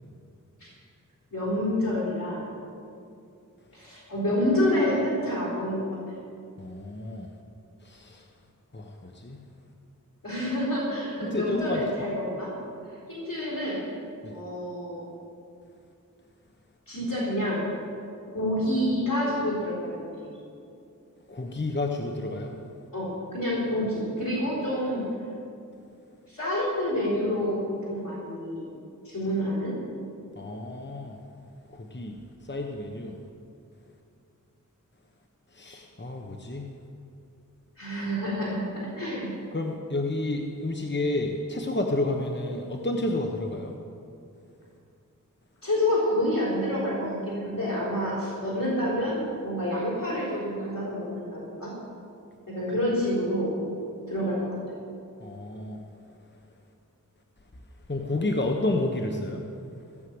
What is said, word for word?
명절이라? 어, 명절의 뜻 잘 안 보는 것 같아. 어, 어, 뭐지? 힌트 조금만 명절에 잘 줘봐. 먹나? 힌트는 네. 어 진짜 그냥 고기가 주로 들어가는 느낌. 고기가 주로 들어가요? 어 그냥 고기 그리고 좀 사이드 메뉴로 보통 많이 주문하는 아, 고기 사이드 메뉴. 아, 뭐지? 그럼 여기 음식에 채소가 들어가면은 어떤 채소가 들어가요? 채소가 거의 안 들어갈 것 같긴 한데 아마 넣는다면 뭔가 양파를 좀 받아서 넣는다던가 약간 그런 식으로 들어갈 것 같아. 어, 그럼 고기가 어떤 고기를 써요?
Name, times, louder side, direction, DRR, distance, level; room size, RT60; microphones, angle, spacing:
voice 1, 1.3-2.4 3.7-5.9 10.2-12.5 13.1-13.8 14.3-15.0 16.9-17.6 18.3-20.1 22.9-25.0 26.3-28.7 29.0-29.7 37.8-39.3 45.6-51.7 52.5-53.5 54.1-54.6, left 1 dB, 85° left, -7 dB, 4.1 m, -28 dB
voice 2, 6.6-7.3 7.8-8.3 8.7-9.4 11.2-11.8 14.2-14.4 21.3-22.5 30.4-31.2 31.7-33.1 35.5-36.7 39.5-43.8 55.2-55.8 57.9-59.5, left 2 dB, 35° left, 2 dB, 1.1 m, -30 dB
16.0 x 7.5 x 7.9 m, 2.5 s
wide cardioid pair, 50°, 33 cm